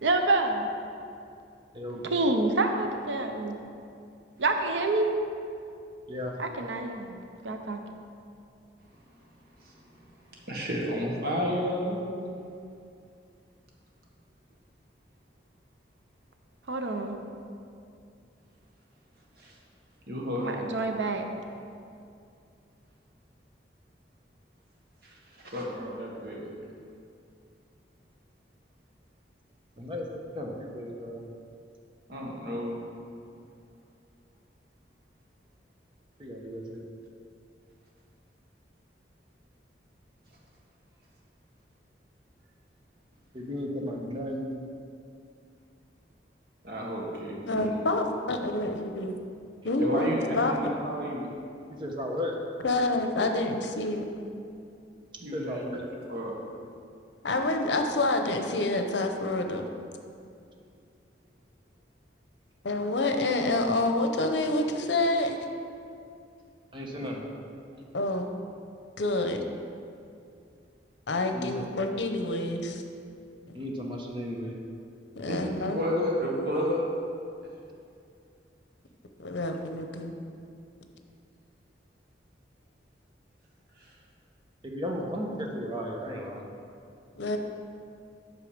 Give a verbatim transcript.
Yo, bro. Yo. King, stop fucking playing me. Y'all can hear me? Yeah. I cannot hear you. Y'all talking. That shit on fire. Hold on. You hold on. Join back. I don't know. We gotta do this. We do it about the time. Ah, okay. Um, oh, okay. Then why you stop? You said stop what? Because I didn't see it. You said stop what? I went, I swear I didn't see it at South Florida. And what, and, and um, what's your name, what you said? I ain't seen nothing. Oh, good. I ain't getting work anyways. You ain't talking about shit anyway. Yeah, whatever. If y'all want to get the ride, I ain't.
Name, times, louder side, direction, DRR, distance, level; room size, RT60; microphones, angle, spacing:
voice 1, 0.0-0.7 2.1-3.6 4.4-5.2 6.4-7.2 7.4-7.8 16.7-17.2 20.4-21.2, right 2 dB, 90° right, 5 dB, 0.7 m, -27 dB
voice 2, 10.5-12.3 19.4-19.5 20.1-20.7 25.0-26.4 32.1-32.8 46.6-47.7 49.8-51.3 55.2-55.8 56.1-56.3 75.3-76.8 83.8-83.9, equal, 60° right, -2 dB, 1.6 m, -31 dB
voice 3, 29.8-31.2 36.2-36.9 43.3-44.5 51.7-52.3 55.3-55.8 66.7-67.2 71.3-71.7 73.5-74.5 84.6-86.4, left 1 dB, 25° right, 0 dB, 1.0 m, -35 dB
voice 4, 47.5-49.2 49.6-50.6 52.6-54.0 57.2-59.7 62.6-65.4 67.9-68.3 69.0-69.4 71.1-72.8 73.5-73.6 75.2-75.8 79.2-80.1 87.2-87.4, left 2 dB, 75° left, 5 dB, 0.8 m, -28 dB
8.5 x 6.5 x 5.1 m, 2.5 s
head